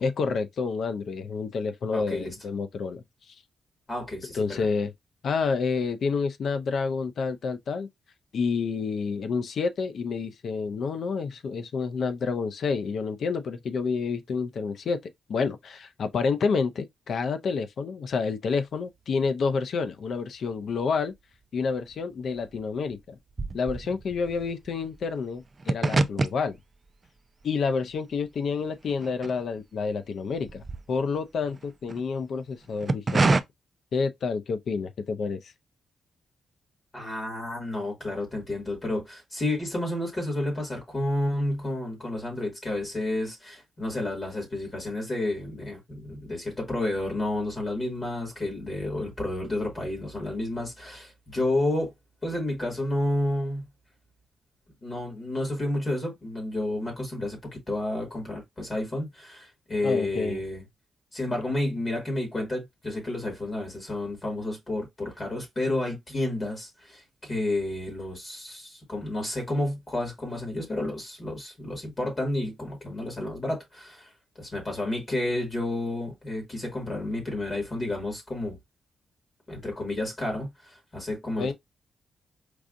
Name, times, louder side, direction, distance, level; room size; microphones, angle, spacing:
voice 1, 0.0-3.0 4.2-4.9 5.2-7.9 8.3-15.0 15.3-21.1 21.5-23.2 23.5-26.6 27.4-33.4 33.9-35.4 59.8-60.4 81.4-81.5, left 5 dB, 60° left, 0.4 m, -29 dB
voice 2, 1.9-2.3 3.9-4.7 36.9-51.9 52.2-53.7 54.8-60.6 61.1-74.1 74.4-78.6 79.5-81.5, left 1 dB, 30° left, 1.9 m, -31 dB
sound 1, 20.6-21.4 21.6-29.9 30.2-32.0 32.6-33.4, right 3 dB, 25° right, 0.3 m, -29 dB
4.6 x 2.5 x 2.5 m
wide cardioid pair, 145°, 0 cm